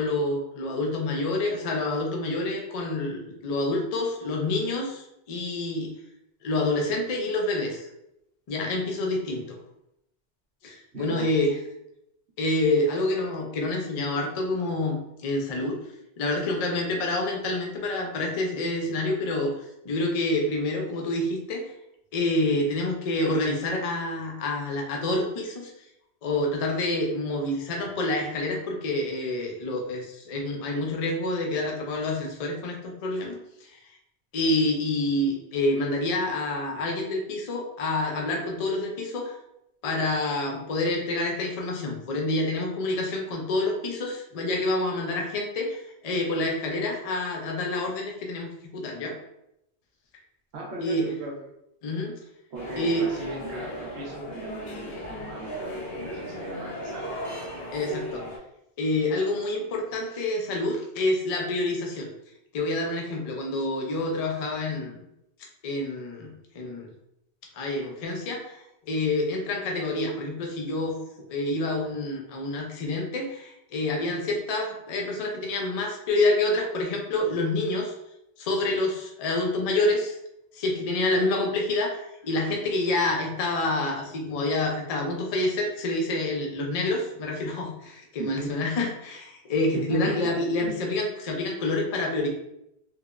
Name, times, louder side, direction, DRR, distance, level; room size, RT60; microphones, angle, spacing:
voice 1, 0.0-5.9 6.4-7.9 8.5-9.6 10.6-11.6 12.4-15.8 16.2-19.5 19.8-21.6 22.1-25.7 26.2-33.8 34.3-39.3 39.8-49.2 50.8-51.0 51.8-52.2 52.8-53.1 57.7-58.2 58.8-62.1 62.5-65.0 65.6-66.9 67.5-68.6 68.8-71.0 71.3-77.9 78.4-80.2 80.5-92.3, left 2 dB, 50° left, 1 dB, 0.4 m, -27 dB
voice 2, 10.9-11.3 50.5-51.4 52.5-57.0 88.2-88.5 89.7-90.3 90.6-90.8, right 1 dB, 75° right, -1 dB, 1.0 m, -37 dB
sound 1, 52.5-58.4, equal, 85° left, 1.1 m, -36 dB
3.5 x 2.0 x 2.3 m, 0.81 s
omnidirectional pair, 1.1 m